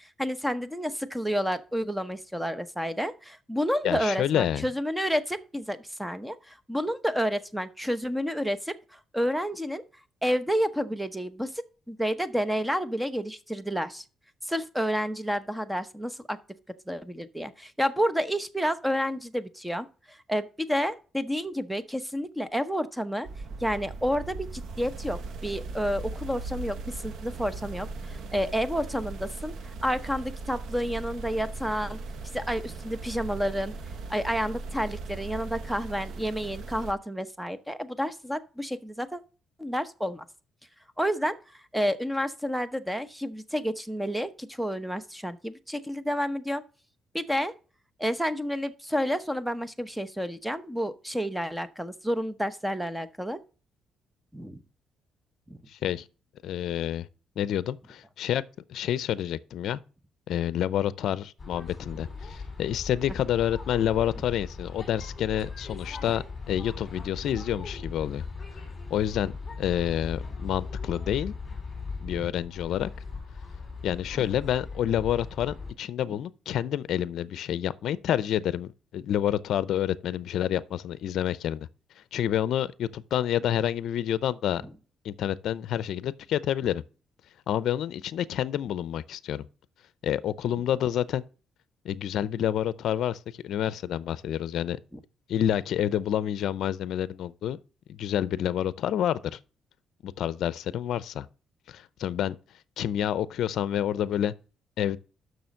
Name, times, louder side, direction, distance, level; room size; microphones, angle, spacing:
voice 1, 0.0-9.8 10.2-14.0 14.4-16.4 16.9-23.3 23.6-29.5 29.8-32.0 32.3-33.7 34.1-39.2 39.6-40.2 41.0-46.6 47.1-47.5 48.0-53.4 54.3-54.6 55.5-55.6 72.1-72.2 74.1-74.3 86.6-86.7, equal, 5° right, 0.9 m, -30 dB
voice 2, 3.8-4.6 55.7-56.1 56.4-57.1 57.4-58.4 58.7-59.8 60.3-68.2 68.5-68.6 68.9-69.3 69.6-71.3 72.0-72.9 73.8-81.7 82.1-84.6 85.0-86.8 87.5-89.5 90.0-91.2 91.8-94.8 95.3-97.6 97.9-99.4 100.0-101.3 101.7-102.4 102.8-104.3 104.8-105.0, left 10 dB, 75° left, 0.5 m, -28 dB
sound 1, 23.2-36.9, right 3 dB, 70° right, 1.1 m, -38 dB
sound 2, 61.4-75.7, left 4 dB, 25° left, 4.2 m, -38 dB
6.9 x 6.3 x 6.4 m
cardioid pair, 90°, 0 cm